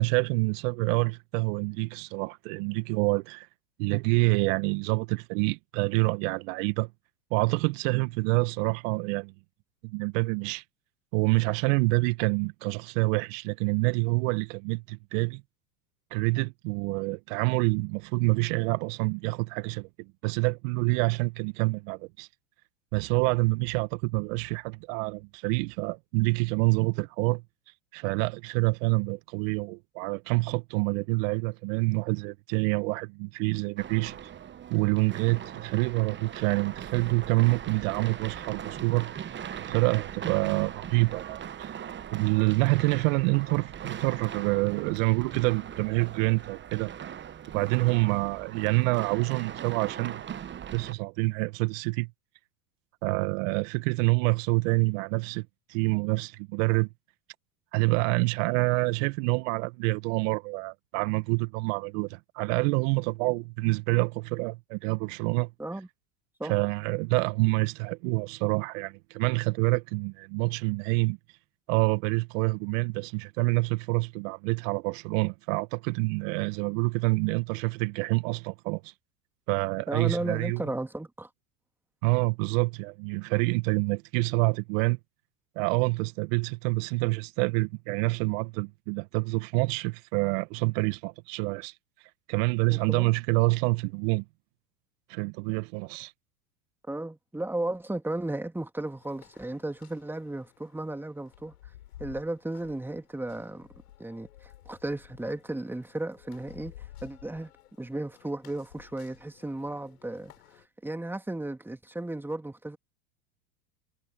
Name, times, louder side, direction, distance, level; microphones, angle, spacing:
voice 1, 0.0-3.5 3.8-6.9 7.3-9.3 9.8-10.6 11.1-15.4 16.1-22.3 22.9-27.4 27.9-34.2 34.7-41.7 42.1-46.9 47.5-50.2 50.7-52.1 53.0-56.9 57.7-65.5 66.4-71.2 71.7-78.9 79.5-80.6 82.0-85.0 85.6-91.7 92.3-94.2 95.1-96.1, right 26 dB, 55° right, 1.6 m, -27 dB
sound 1, 33.8-50.9, right 9 dB, 25° right, 1.1 m, -40 dB
voice 2, 79.9-81.3 92.7-93.1 96.9-101.5 102.0-103.7 104.0-107.5 107.8-112.8, right 2 dB, 5° right, 2.5 m, -35 dB
sound 2, 98.8-110.7, left 13 dB, 75° left, 6.7 m, -53 dB
hypercardioid pair, 90°, 45 cm